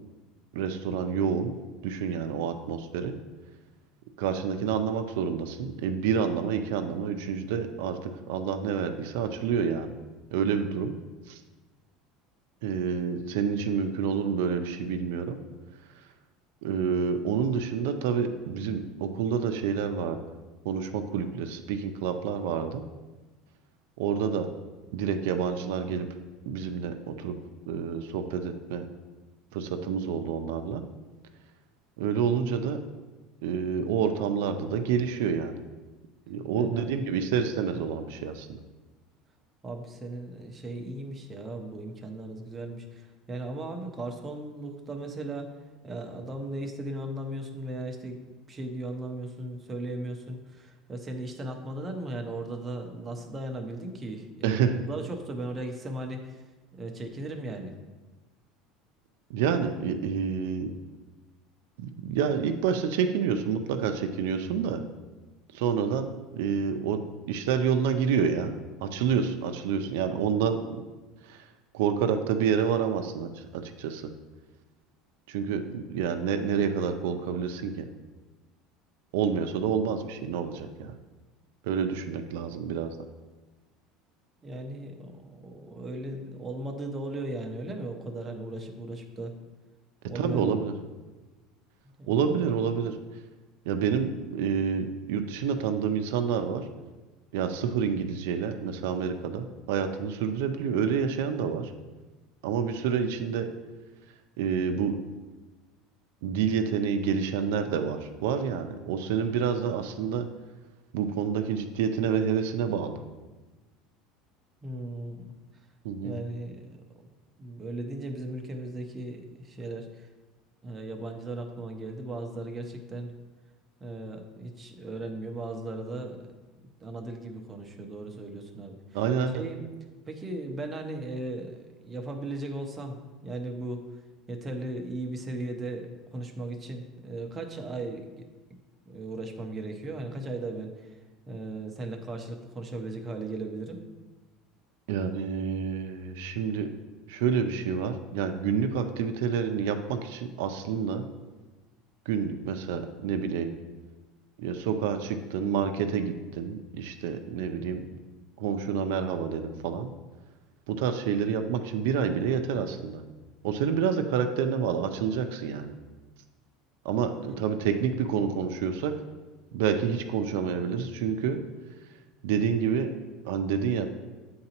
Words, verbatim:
Restoran yoğun. Düşün yani o atmosferi. Karşındakini anlamak zorundasın. E, bir anlama, iki anlama, üçüncüde artık Allah ne verdiyse açılıyor yani. Öyle bir durum. E, senin için mümkün olur mu böyle bir şey bilmiyorum. E, Onun dışında tabii bizim okulda da şeyler vardı. Konuşma kulüpleri, speaking club'lar vardı. Orada da direkt yabancılar gelip bizimle oturup e, sohbet etme fırsatımız oldu onlarla. Öyle olunca da e, o ortamlarda da gelişiyor yani. O dediğim gibi ister istemez olan bir şey aslında. Abi senin şey iyiymiş ya, bu imkanlarınız güzelmiş. Yani ama abi garsonlukta mesela e, adam ne istediğini anlamıyorsun veya işte bir şey diyor anlamıyorsun, söyleyemiyorsun. Ya seni işten atmadılar mı yani, orada da nasıl dayanabildin ki? Yani bu da çok zor, ben oraya gitsem hani e, çekinirim yani. Yani e, yani ilk başta çekiniyorsun, mutlaka çekiniyorsun da sonradan e, o işler yoluna giriyor ya. Açılıyorsun, açılıyorsun. Yani ondan korkarak da bir yere varamazsın açı- açıkçası. Çünkü yani ne- nereye kadar korkabilirsin ki? Olmuyorsa da olmaz bir şey. Ne olacak yani? Böyle düşünmek lazım biraz da. Yani o- öyle olmadığı da oluyor yani, öyle mi? O kadar hani uğraşıp uğraşıp da E tabii olmayan. olabilir. Olabilir, olabilir. Ya benim e, yurt dışında tanıdığım insanlar var. Ya sıfır İngilizceyle mesela Amerika'da hayatını sürdürebiliyor. Öyle yaşayan da var. Ama bir süre içinde e, bu dil yeteneği gelişenler de var. Var yani. O senin biraz da aslında bu konudaki ciddiyetine ve hevesine bağlı. Hmm. Hı hı. Yani böyle deyince bizim ülkemizdeki şeyler, e, yabancılar aklıma geldi. Bazıları gerçekten e, hiç öğrenmiyor. Bazıları da ana dil gibi konuşuyor. Doğru söylüyorsun abi. Aynen. Şey, peki ben hani e, yapabilecek olsam yani bu yeterli iyi bir seviyede konuşmak için e, kaç ay e, uğraşmam gerekiyor? Hani kaç ayda ben e, seninle karşılıklı konuşabilecek hale gelebilirim? Yani şimdi şöyle bir şey var. Yani günlük aktivitelerini yapmak için aslında günlük mesela ne bileyim ya sokağa çıktın, markete gittin, işte ne bileyim komşuna merhaba dedin falan. Bu tarz şeyleri yapmak için bir ay bile yeter aslında. O senin biraz da karakterine bağlı. Açılacaksın yani. Ama tabii teknik bir konu konuşuyorsak belki hiç konuşamayabiliriz. Çünkü dediğin gibi hani dedin ya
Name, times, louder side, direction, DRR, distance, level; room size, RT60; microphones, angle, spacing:
voice 1, 0.5-1.5 1.8-3.1 4.2-9.9 10.3-10.9 11.3-11.4 12.6-15.4 16.6-20.2 20.6-22.8 24.0-24.5 24.9-26.1 26.5-27.3 27.7-28.8 29.5-30.8 32.0-32.8 33.4-35.6 36.3-38.5 54.4-54.8 59.3-60.7 61.8-64.8 65.5-68.5 68.8-70.8 71.3-71.4 71.7-74.1 75.3-77.9 79.1-80.9 81.6-82.9 90.1-90.7 92.1-92.9 93.7-96.6 97.3-101.7 102.4-103.5 104.4-104.9 106.2-110.3 110.9-113.0 115.8-116.2 128.9-129.4 144.9-146.7 147.1-151.1 152.1-153.5 154.4-157.8 158.4-159.9 160.7-163.0 163.4-165.7 166.8-168.9 169.5-171.4 172.2-172.9 173.2-173.9, right 7 dB, 85° right, 7 dB, 0.4 m, -28 dB
voice 2, 36.6-36.9 39.6-45.5 45.8-48.2 48.5-56.4 56.8-57.7 84.4-89.3 90.1-90.6 92.0-92.5 114.6-115.3 116.0-116.7 117.0-117.1 117.4-120.1 120.6-123.1 123.8-126.3 126.6-129.0 129.3-129.6 130.1-133.0 133.2-133.8 134.3-138.1 138.9-141.0 141.3-143.8 167.3-167.4, right 2 dB, 15° right, 2 dB, 0.6 m, -37 dB
8.6 x 3.9 x 2.9 m, 1.2 s
cardioid pair, 155°, 0 cm